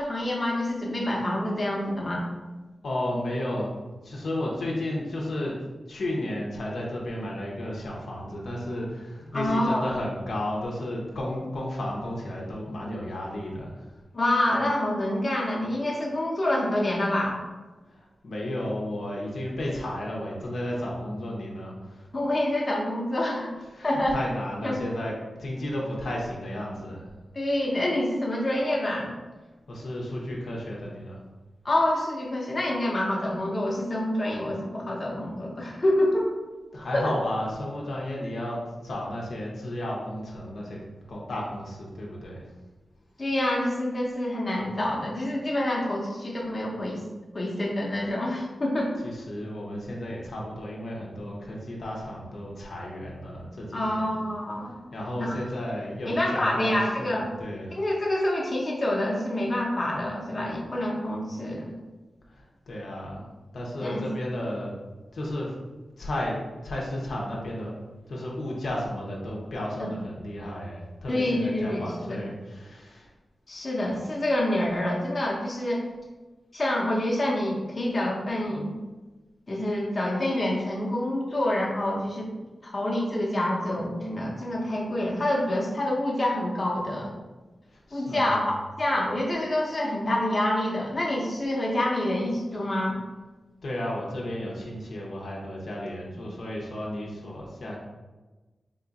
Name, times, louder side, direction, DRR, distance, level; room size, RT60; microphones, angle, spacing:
voice 1, 0.0-2.2 9.3-9.8 14.1-17.4 22.1-23.5 23.8-24.2 24.6-24.8 27.3-29.1 31.6-36.3 36.9-37.1 43.2-47.0 47.3-48.9 53.7-54.7 55.2-55.3 56.1-57.3 57.7-61.7 63.8-64.1 69.8-69.9 71.1-72.2 73.5-75.8 76.5-78.7 79.5-82.3 82.6-87.1 87.9-93.0, left 1 dB, 35° left, -3 dB, 0.8 m, -27 dB
voice 2, 2.8-3.7 4.0-5.6 5.9-13.8 17.9-22.1 23.7-25.1 25.4-27.1 29.7-31.2 36.7-40.8 41.1-42.4 49.0-54.2 54.9-57.8 62.3-63.2 63.5-64.7 65.1-65.5 66.0-67.7 68.1-73.1 87.9-88.5 93.6-97.8, left 1 dB, 80° left, -3 dB, 0.8 m, -33 dB
3.7 x 2.4 x 3.9 m, 1.2 s
wide cardioid pair, 100°, 0 cm